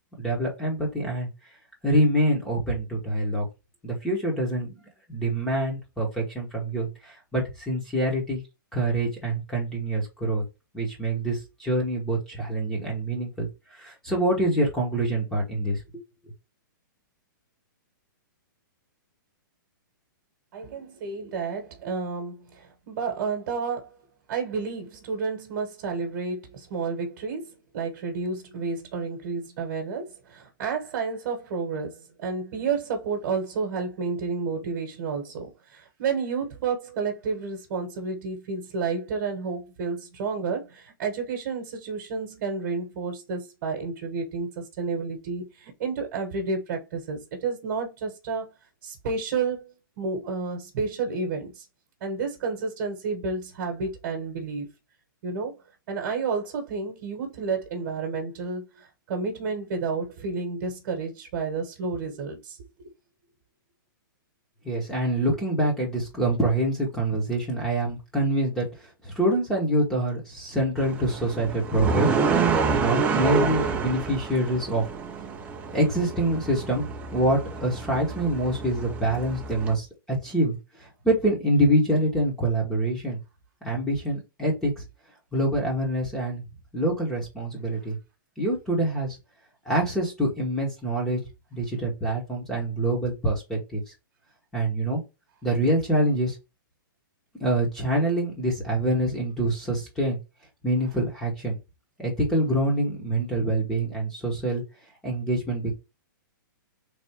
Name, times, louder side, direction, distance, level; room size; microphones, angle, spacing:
voice 1, 0.2-1.3 1.8-3.4 3.8-4.8 5.1-8.4 8.7-10.4 10.7-16.0 64.6-72.1 72.7-74.8 75.7-83.2 83.6-84.8 85.3-86.4 86.7-88.0 88.4-89.2 89.7-91.2 91.5-93.9 94.5-95.0 95.4-96.4 97.4-100.2 100.6-101.6 102.0-104.6 105.0-105.7, right 1 dB, 5° left, 0.9 m, -26 dB
voice 2, 20.5-23.9 24.3-48.5 48.8-51.6 52.0-54.7 55.2-55.5 55.9-62.6, right 4 dB, 40° right, 1.1 m, -31 dB
sound 1, 70.8-79.7, right 5 dB, 10° right, 0.4 m, -28 dB
3.3 x 2.5 x 4.3 m
hypercardioid pair, 165°, 11 cm